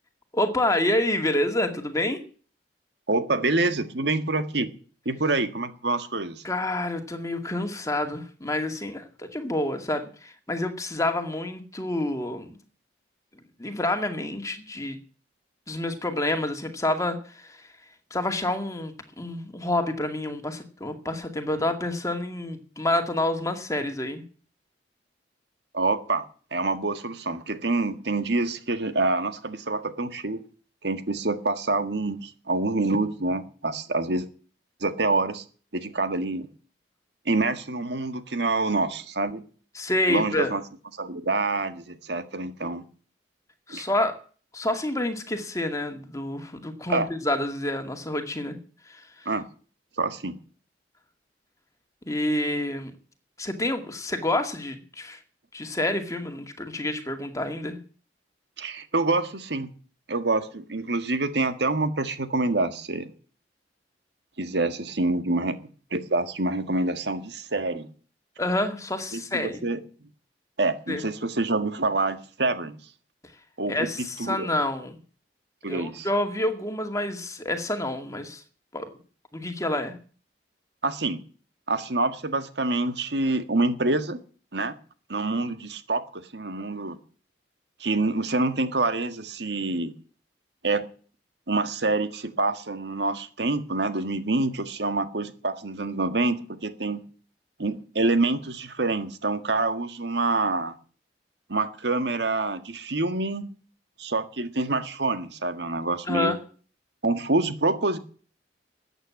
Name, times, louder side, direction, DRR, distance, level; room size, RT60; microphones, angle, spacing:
voice 1, 0.3-2.2 6.4-12.6 13.6-15.0 15.7-17.6 18.1-24.2 39.7-40.5 43.7-44.1 44.5-48.6 48.9-49.1 52.1-52.9 53.4-55.2 55.5-57.8 68.4-69.6 70.9-71.0 73.7-75.0 75.7-78.4 78.7-78.9 79.3-80.0 106.1-106.4, left 1 dB, 20° left, 6 dB, 2.3 m, -28 dB
voice 2, 3.1-4.7 5.1-6.4 25.7-26.3 26.5-30.4 30.8-34.3 34.8-35.4 35.7-36.5 37.3-39.4 40.1-40.6 41.0-42.8 43.7-43.9 46.9-47.1 49.3-49.5 50.0-50.4 58.6-59.7 60.1-63.1 64.4-65.6 65.9-67.9 69.1-69.8 70.6-72.8 73.6-74.5 75.6-76.1 80.8-81.2 81.7-84.2 84.5-84.7 85.1-87.0 87.8-89.9 90.6-90.9 91.5-97.0 97.6-100.8 101.5-103.5 104.0-106.3 107.0-108.0, right 2 dB, 65° right, 10 dB, 1.7 m, -26 dB
13.5 x 9.1 x 10.0 m, 0.42 s
head